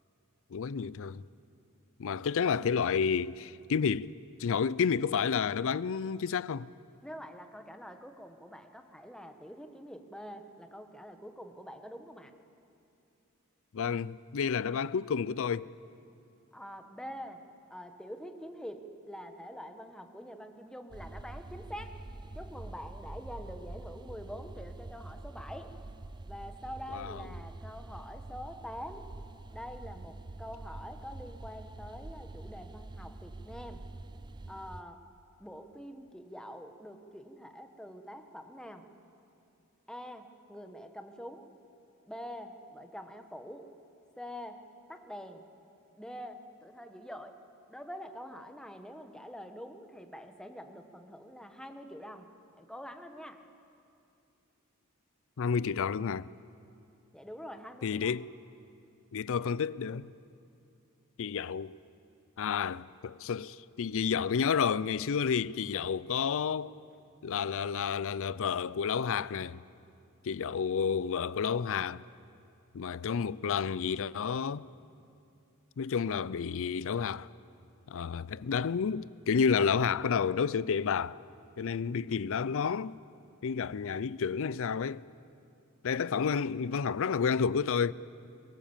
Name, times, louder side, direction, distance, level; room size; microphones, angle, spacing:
voice 1, 0.5-1.2 2.0-4.1 4.4-6.7 13.7-15.7 26.9-27.3 55.4-56.3 57.8-58.3 59.1-60.1 61.2-61.7 62.4-66.8 67.2-69.6 70.2-72.0 72.7-74.7 75.8-77.3 77.9-81.2 81.6-83.0 83.4-85.0 85.8-87.9, left 6 dB, 65° left, 0.5 m, -30 dB
voice 2, 7.0-12.3 16.5-17.4 17.7-22.0 22.3-25.7 26.3-29.0 29.5-33.8 34.5-35.0 35.4-38.9 39.9-41.5 42.1-43.7 44.2-44.6 44.9-45.4 46.0-47.4 47.7-52.3 52.6-53.4 57.1-58.1, equal, 5° left, 1.3 m, -45 dB
sound 1, 20.9-34.8, right 2 dB, 20° right, 0.4 m, -46 dB
23.0 x 20.0 x 7.4 m
head